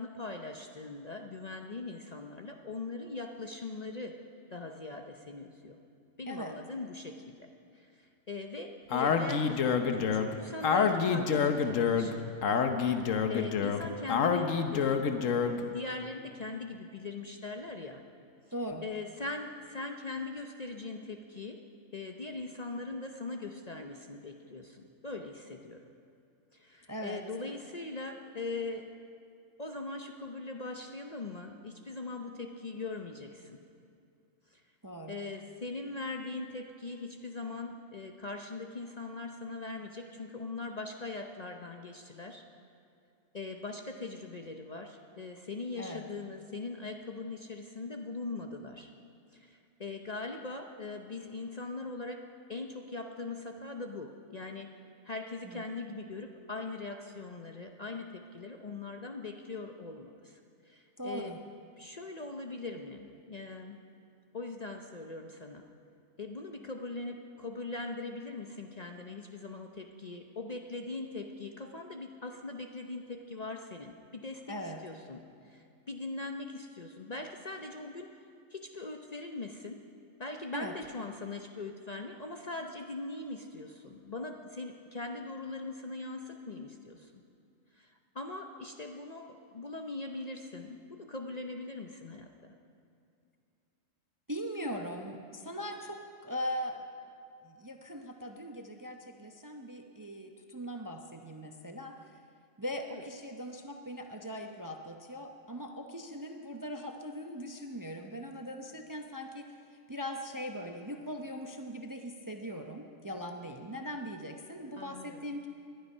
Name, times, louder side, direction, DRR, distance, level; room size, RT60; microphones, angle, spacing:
voice 1, 0.0-4.2 4.5-5.8 6.2-7.4 7.7-12.2 12.9-15.2 15.5-18.0 18.8-21.6 21.9-25.8 26.5-28.9 29.6-33.6 34.5-34.6 35.1-42.4 43.3-48.9 49.3-52.2 52.5-54.7 55.0-60.4 60.6-61.4 61.8-63.8 64.3-65.6 66.2-74.5 74.8-75.2 75.5-78.2 78.5-79.8 80.2-87.2 87.7-92.5 102.9-103.0 114.8-115.2, left 3 dB, 35° left, 4 dB, 0.8 m, -41 dB
Speech, 8.9-15.7, left 6 dB, 75° left, 1.3 m, -28 dB
voice 2, 18.5-18.9 26.9-27.2 34.8-35.2 45.8-46.0 55.4-55.6 61.0-61.4 74.5-74.8 80.5-80.7 94.3-96.8 97.4-102.2 102.6-115.5, equal, 20° right, 4 dB, 0.7 m, -40 dB
20.0 x 12.0 x 5.5 m, 2.5 s
omnidirectional pair, 1.3 m